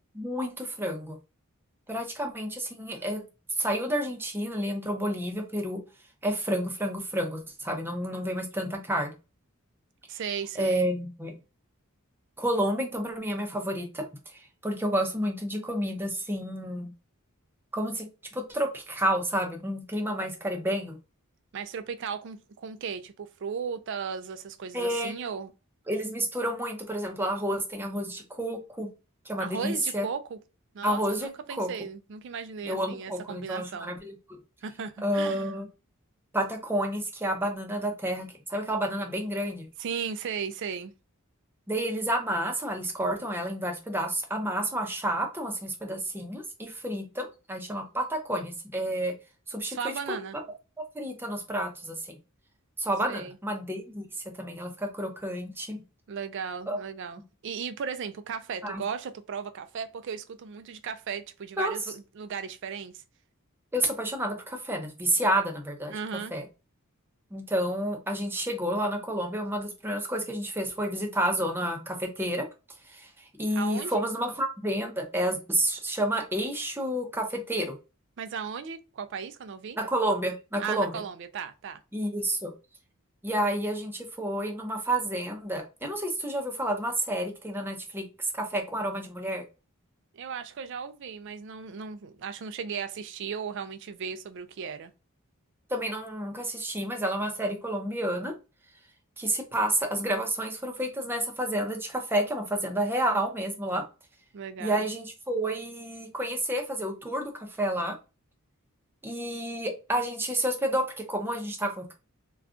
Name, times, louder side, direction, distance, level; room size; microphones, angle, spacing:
voice 1, 0.1-1.2 1.9-3.2 3.6-5.8 6.2-9.1 10.6-11.3 12.4-16.9 17.7-18.1 18.3-21.0 24.7-25.1 25.9-28.9 29.3-30.1 30.8-31.7 32.6-34.1 35.0-35.6 36.3-39.7 41.7-49.1 49.5-49.8 50.1-50.2 50.9-52.0 52.8-54.1 54.4-55.8 56.7-56.8 58.6-58.8 61.6-61.7 63.7-65.9 66.3-66.4 67.3-72.4 72.8-77.8 79.8-81.0 81.9-82.5 83.2-89.4 95.7-98.3 99.2-103.8 104.6-108.0 109.0-111.9, right 1 dB, 10° right, 0.6 m, -30 dB
voice 2, 10.1-10.9 21.5-25.5 29.4-30.4 30.7-33.9 34.6-35.5 39.8-40.9 49.6-50.4 53.1-53.4 56.1-63.0 65.9-66.3 73.5-74.0 78.2-79.8 80.6-81.8 90.1-94.9 104.3-104.9, right 6 dB, 55° right, 0.4 m, -36 dB
2.4 x 2.3 x 3.6 m
head